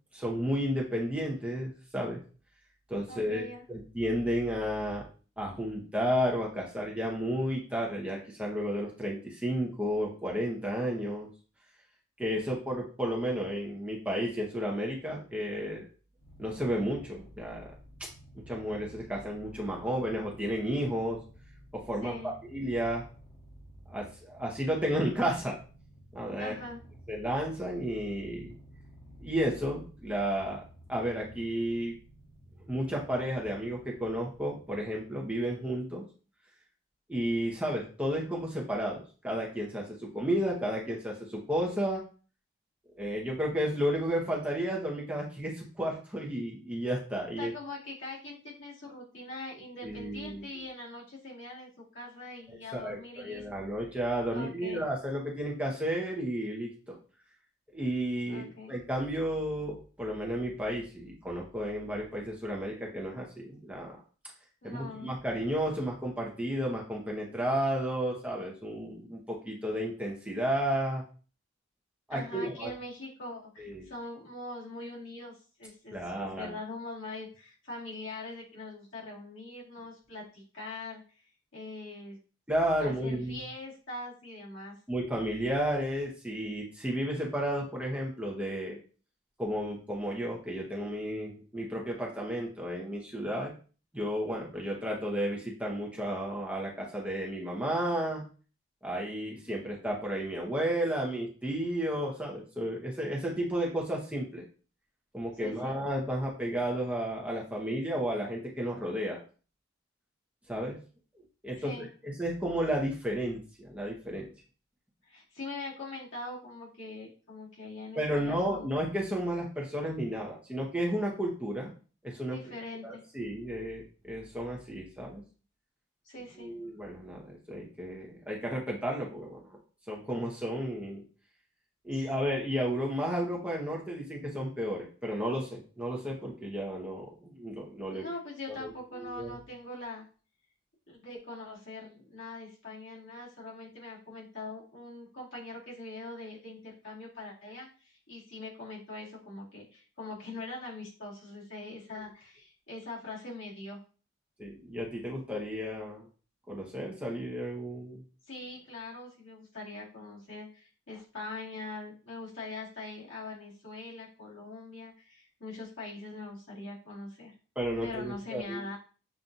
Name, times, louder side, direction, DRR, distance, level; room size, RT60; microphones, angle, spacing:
voice 1, 0.1-2.2 2.9-3.4 3.7-5.1 5.4-11.3 12.2-15.8 16.4-17.7 18.5-21.2 21.7-23.0 23.9-25.6 26.1-26.5 27.1-28.5 29.2-30.6 30.9-31.9 32.7-36.0 37.1-42.0 43.0-47.5 49.8-50.4 52.5-56.7 57.7-64.0 64.6-71.0 72.1-72.7 73.6-73.9 75.9-76.5 82.5-83.4 84.9-88.8 89.4-93.5 93.9-98.2 98.8-104.4 105.1-109.2 110.5-110.8 111.4-111.7 112.0-114.3 118.0-121.7 122.0-122.4 122.8-125.2 126.4-129.6 129.9-131.0 131.8-138.0 138.6-138.7 139.0-139.4 154.4-156.1 156.5-158.0 167.6-168.6, equal, 5° right, -3 dB, 0.8 m, -32 dB
voice 2, 3.1-3.6 12.5-12.6 22.0-22.3 26.4-26.8 47.4-53.6 54.3-54.8 58.3-58.7 64.6-65.1 72.1-81.2 81.5-82.2 82.8-84.7 99.4-99.7 105.4-105.8 111.6-111.9 115.0-118.7 122.3-123.0 126.0-126.5 131.9-132.1 137.9-140.0 140.9-153.8 158.2-167.3 167.8-168.8, left 2 dB, 70° left, -6 dB, 2.0 m, -42 dB
Purr, 16.2-35.5, equal, 45° left, 1.4 m, -54 dB
7.0 x 2.5 x 2.6 m, 0.38 s
head